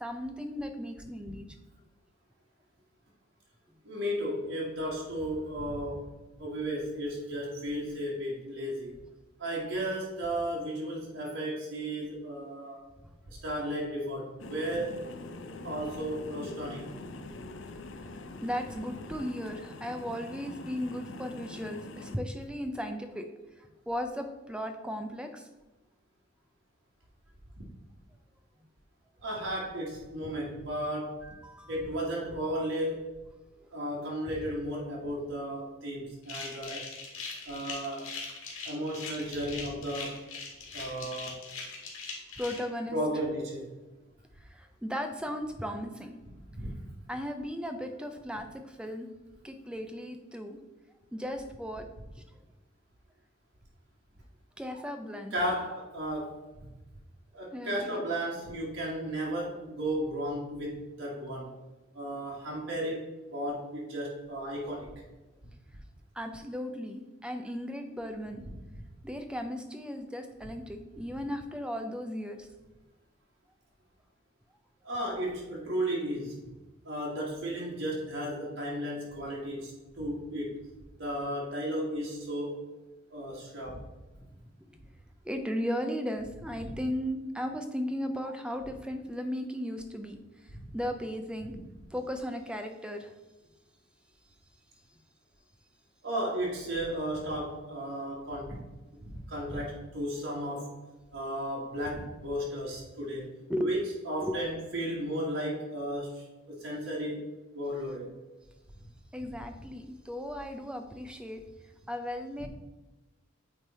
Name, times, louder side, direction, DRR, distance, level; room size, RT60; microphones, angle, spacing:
voice 1, 0.0-1.5 13.0-13.1 17.4-17.5 18.4-23.3 23.6-25.5 31.2-31.7 33.6-33.7 42.4-43.0 44.4-46.2 47.1-49.1 49.4-50.6 51.1-51.9 52.1-52.2 54.6-55.3 57.5-58.0 66.1-68.4 69.0-72.5 84.6-84.8 85.2-91.5 91.9-93.1 103.5-103.7 104.2-104.4 109.1-111.4 111.9-112.5, equal, 5° right, 6 dB, 0.4 m, -36 dB
voice 2, 3.8-6.1 6.4-8.9 9.4-12.8 13.3-15.0 15.6-17.0 29.2-31.2 31.7-33.1 33.7-36.9 37.4-38.1 38.6-40.2 40.7-41.4 42.9-43.7 46.6-46.7 55.3-56.7 57.3-61.6 61.9-64.9 74.8-76.4 76.8-80.6 81.0-82.6 83.1-83.8 86.6-86.7 90.5-90.7 96.0-98.6 99.0-100.7 101.1-103.3 103.6-107.3 107.5-108.1, equal, 60° right, -4 dB, 1.5 m, -34 dB
Gas pumping, 14.4-22.2, left 2 dB, 60° left, 0.5 m, -44 dB
sound 1, 36.2-42.6, left 4 dB, 85° left, 2.0 m, -41 dB
8.8 x 3.3 x 4.1 m, 1.1 s
head